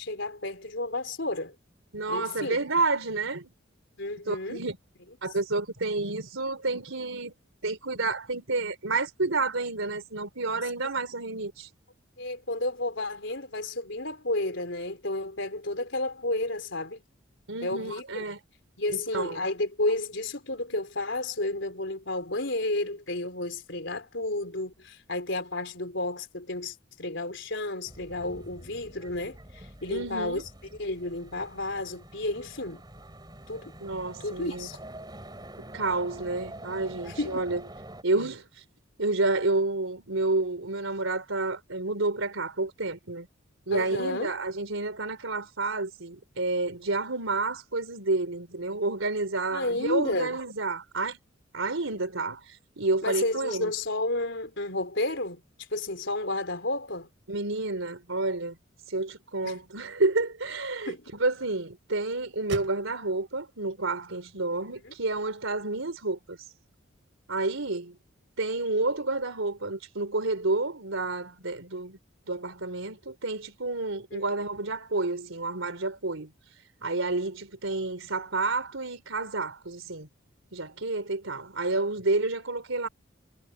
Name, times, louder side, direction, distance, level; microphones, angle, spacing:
voice 1, 0.0-1.5 2.1-2.6 4.0-4.6 12.2-17.0 17.6-18.2 18.8-30.4 30.8-32.8 33.5-33.7 34.2-34.8 37.0-37.5 38.2-38.3 43.7-44.3 49.5-50.4 53.0-55.4 55.7-57.1 59.4-59.6 60.9-61.1 64.8-64.9 74.1-74.2, left 2 dB, 60° left, 4.1 m, -32 dB
voice 2, 1.9-3.5 4.3-4.8 5.2-7.3 7.6-11.7 17.5-18.4 18.9-19.5 29.9-30.4 33.8-34.7 35.6-37.6 38.0-38.4 39.0-43.3 43.7-51.2 51.5-53.7 57.3-58.6 58.9-66.4 67.3-68.0 68.4-72.0 72.3-76.3 76.8-80.1 80.5-82.9, right 3 dB, 80° right, 3.5 m, -30 dB
sound 1, 27.9-38.0, right 1 dB, 20° right, 6.3 m, -46 dB
sound 2, 58.9-65.1, right 2 dB, 65° right, 7.3 m, -49 dB
head